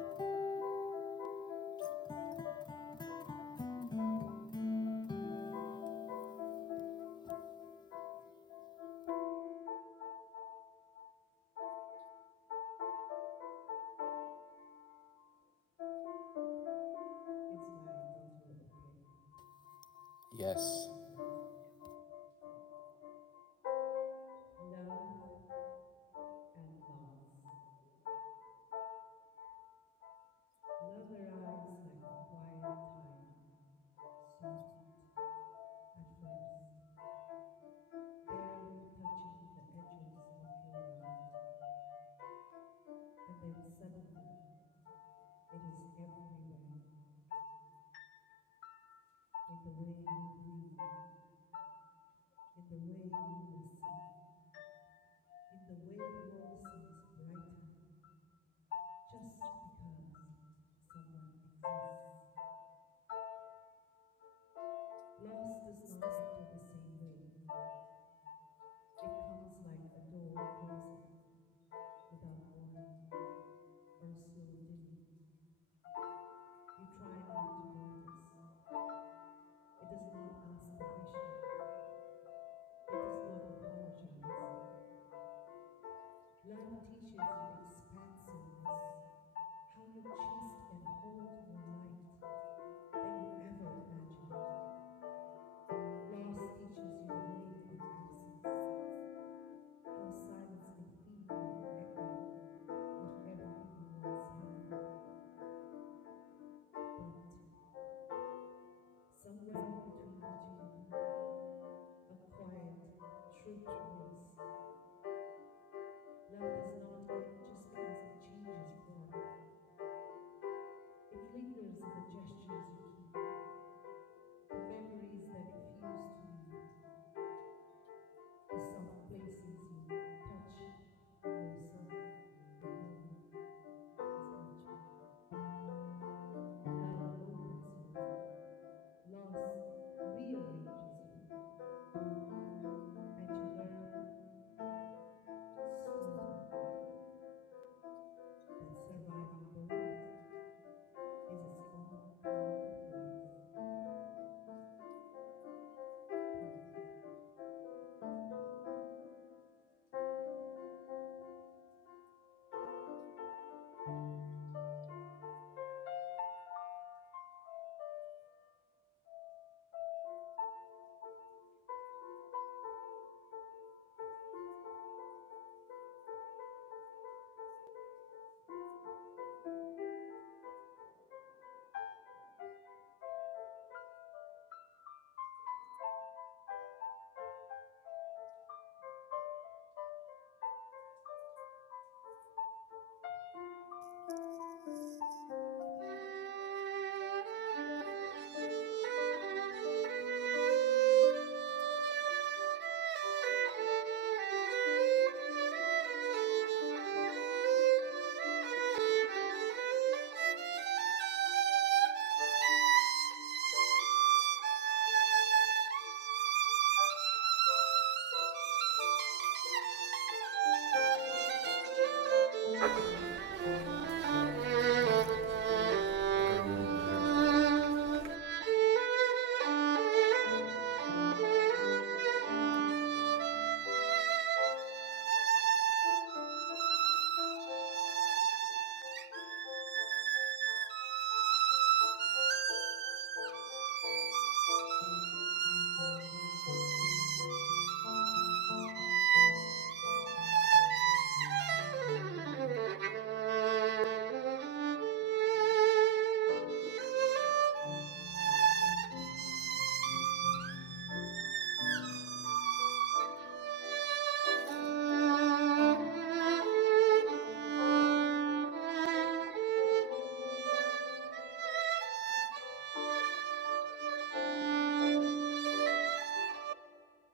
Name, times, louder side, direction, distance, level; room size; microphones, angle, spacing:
voice 1, 0.0-9.1 20.3-20.9, left 3 dB, 20° left, 1.0 m, -43 dB
voice 2, 0.6-2.6 3.1-3.2 4.0-4.3 4.9-5.0 5.3-7.4 7.9-8.2 8.8-10.5 11.6-11.9 12.5-14.4 15.8-17.6 17.9-18.1 20.5-20.9 21.2-21.5 22.1-22.6 23.0-23.1 23.6-24.1 24.9-25.1 25.5-25.7 26.1-26.4 28.1-28.3 28.7-29.0 29.4-29.5 30.6-30.9 31.5-31.6 32.0-32.2 32.6-32.7 34.0-34.1 34.4-34.6 35.2-35.5 36.3-36.5 37.0-37.4 37.9-38.6 39.0-39.2 40.5-42.3 42.9-43.0 47.3-47.5 49.3-49.5 50.1-50.2 50.8-51.0 51.5-51.7 53.1-53.3 53.8-54.0 56.0-56.1 58.7-58.9 59.4-59.6 61.6-61.9 62.4-62.5 63.1-63.4 64.6-64.9 65.3-65.5 66.0-66.4 67.5-67.8 68.3-68.4 69.0-69.3 70.4-70.5 71.7-71.9 73.1-73.4 75.9-76.3 77.3-77.6 78.7-79.0 79.9-80.0 80.8-82.0 82.3-82.4 82.9-83.3 83.6-83.9 84.2-84.7 85.1-85.3 85.8-86.0 87.2-87.5 88.6-89.0 89.4-89.5 90.1-90.4 90.9-91.0 92.2-93.8 94.3-95.3 95.7-96.5 96.8-97.4 97.8-98.0 98.4-99.3 99.9-100.3 101.3-102.3 102.7-103.5 104.0-104.3 104.7-105.0 105.4-105.9 106.7-107.0 107.8-108.5 109.5-109.8 110.2-110.4 110.9-111.7 113.7-113.9 114.4-114.7 115.0-115.3 115.7-115.9 116.4-116.7 117.1-117.3 117.8-118.1 118.5-118.6 119.1-119.4 119.8-120.1 120.4-120.7 121.8-122.0 122.5-122.6 123.1-123.5 123.8-123.9 124.5-124.8 125.8-126.0 127.2-127.5 128.5-128.8 129.9-130.2 131.2-131.5 131.9-132.2 132.6-132.8 133.3-133.5 134.0-134.8 135.3-137.2 138.0-138.3 139.3-139.6 140.0-140.8 141.3-143.6 143.9-144.0 144.6-144.9 145.3-146.9 147.8-148.0 148.5-148.6 149.1-149.2 149.7-150.0 150.3-150.4 151.0-151.4 152.2-153.2 153.6-158.9 159.9-161.2 162.5-166.9 167.5-168.2 169.1-169.2 169.7-170.6 171.0-171.1 171.7-173.7 174.0-180.6 181.7-181.9 182.4-182.5 183.0-183.5 183.7-183.8 184.1-184.3 185.2-187.6 187.9-189.4 189.8-190.1 190.4-190.6 191.1-191.3 191.7-191.8 192.4-196.0 197.7-198.0 198.3-201.4 201.7-202.2 203.0-203.2 203.7-203.9 204.4-206.0 206.3-208.8 209.2-209.3 209.9-210.0 210.3-210.5 211.5-211.6 212.2-212.7 213.5-213.9 214.9-215.5 216.8-217.0 217.5-217.8 218.1-218.5 218.8-219.1 219.5-219.7 220.1-223.1 223.4-228.1 230.2-234.8 235.8-236.7 237.2-237.8 238.8-240.6 241.1-241.3 241.8-242.8 243.2-246.1 246.5-250.8 251.2-251.5 251.9-252.1 252.5-252.6 256.3-256.8 257.6-259.4 259.9-261.2 261.6-263.8 264.3-265.1 265.6-266.5 266.9-268.7 268.9-269.2 269.6-271.0 271.4-271.5 271.8-271.9 272.4-273.1 273.5-275.1 275.5-275.9 276.2-276.3, left 10 dB, 90° left, 1.2 m, -44 dB
voice 3, 17.5-19.0 20.4-20.7 21.1-21.3 22.4-23.4 24.5-25.4 26.1-26.2 26.5-28.1 30.8-33.3 34.4-34.6 35.9-36.5 38.3-41.2 43.2-44.4 45.5-46.8 49.5-50.9 52.4-54.0 55.5-57.8 59.1-59.2 59.8-60.1 60.9-61.8 65.2-67.3 69.0-71.1 72.1-73.0 74.0-75.1 76.8-78.6 79.6-81.4 82.8-84.3 86.4-87.6 87.9-88.7 89.7-90.4 90.7-92.0 93.0-94.4 96.0-98.4 99.9-101.5 101.8-102.2 103.0-104.7 106.7-107.5 107.9-108.0 109.0-110.8 112.1-112.8 113.3-114.1 116.3-117.6 117.8-118.0 118.2-119.3 121.2-123.1 124.5-126.6 128.5-129.9 130.2-130.7 131.2-131.9 132.6-133.2 134.3-134.7 136.7-138.1 138.5-138.6 138.9-139.4 140.0-141.3 143.2-144.2 145.7-146.3 148.6-149.8 151.3-153.1 156.4-156.6 180.7-181.5 182.7-182.8 204.1-204.2 205.2-205.6 253.1-253.5, left 4 dB, 55° left, 5.6 m, -53 dB
voice 4, 195.8-276.5, right 10 dB, 60° right, 0.9 m, -32 dB
sound 1, 222.6-228.2, right 8 dB, 85° right, 1.4 m, -43 dB
22.0 x 19.5 x 9.8 m
cardioid pair, 90°, 20 cm